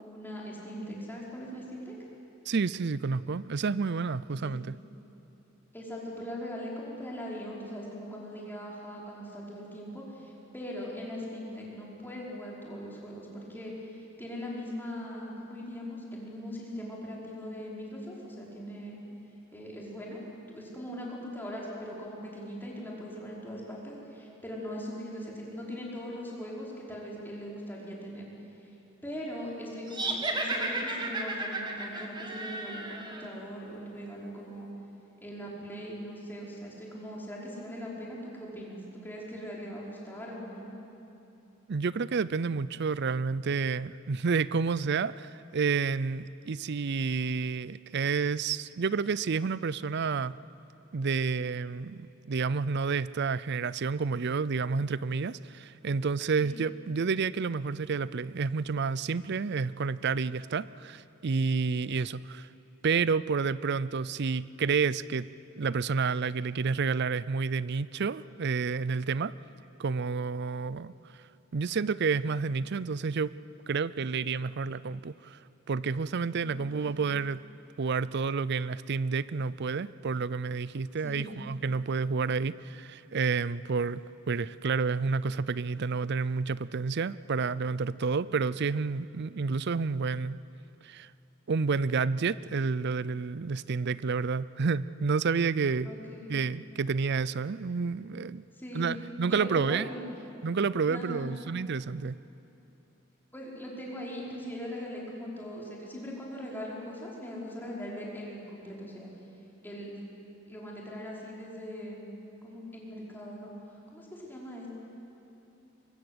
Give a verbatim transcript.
una Steam Deck. ¿Sabes cuál es la Steam Deck? Sí, sí, sí, conozco. Esa es muy buena, justamente. Exacto, pues la regalé como para el avión, tú sabes, como cuando de viaja, cuando está todo el tiempo, pero en la Steam Deck no puede jugar todos los juegos porque tiene la misma, ¿cómo diríamos? El mismo sistema operativo de Microsoft, o sea, tiene, eh, es bueno, tú- es como una computadora, así, pero como pequeñita y tú la puedes llevar en todas partes, pero no es suficiente, es decir, no tiene todos los juegos que tal vez él le gustaría tener. Pero estoy como en esa fase de que si me voy a comprar, ¿será que si le regalo un computador o le regalo como eh, la Play? No sé, o sea, estoy como, ¿será que sí vale la pena? ¿Tú qué opinas? ¿Tú crees que le le va a gustar o no? Yo creo que depende mucho realmente de cómo sea. En- y si es, yo creo que si es una persona de, digamos, no de esta generación como yo, digamos, entre comillas, entonces yo, yo diría que lo mejor sería la Play. Es mucho más simple, es conectar y ya está. Y, y eso. Pero por de pronto, si crees que la persona a la que le quieres regalar es muy de nicho eh, en el tema, como yo siento que es más de nicho, entonces yo creo que le iría mejor la compu. Porque justamente en la compu va a poder jugar todo lo que en la Steam Deck no puede, por lo que me dijiste. Hay juegos Sí. que no puede jugar ahí. eh, por, pues claro, es una cosa pequeñita, no va a tener mucha potencia para levantar todo, pero sí es un, incluso es un buen, un buen gadget el- lo del el Steam Deck, la verdad. No sabía Ok. que, que, que tenía eso, ¿eh? Un- eh, la- Sí, nunca lo lo tengo probé, ahí. nunca lo probé, pero Ajá. suena interesante. Pues lo tengo ahí, inclusive le regalé como todo, o sea, yo siempre cuando regalo cosas me gusta regalarle el completo, o sea, el, lo mandé traer así desde, como en mercado, ¿no? ¿Cómo es que se llama eso?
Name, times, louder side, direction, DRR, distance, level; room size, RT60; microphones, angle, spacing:
voice 1, 0.0-1.9 4.4-4.6 5.7-19.0 19.5-20.2 20.5-28.2 29.0-34.7 35.2-40.7 56.4-56.6 76.4-77.0 81.0-81.3 95.8-96.3 98.5-98.9 99.3-100.0 100.9-101.3 103.3-109.1 109.6-110.0 110.5-112.1 112.4-113.5 113.9-114.7, equal, 10° left, -4 dB, 4.9 m, -40 dB
voice 2, 2.5-4.7 41.7-50.4 50.9-62.5 62.8-65.3 65.6-69.3 69.8-70.9 71.5-73.3 73.7-75.4 75.7-77.4 77.8-84.0 84.3-90.4 90.8-91.1 91.5-95.9 96.3-98.4 98.7-99.9 100.4-102.2, right 5 dB, 55° right, 18 dB, 0.5 m, -30 dB
sound 1, 29.9-33.3, right 2 dB, 25° right, 2.1 m, -33 dB
24.0 x 22.5 x 8.1 m, 2.9 s
head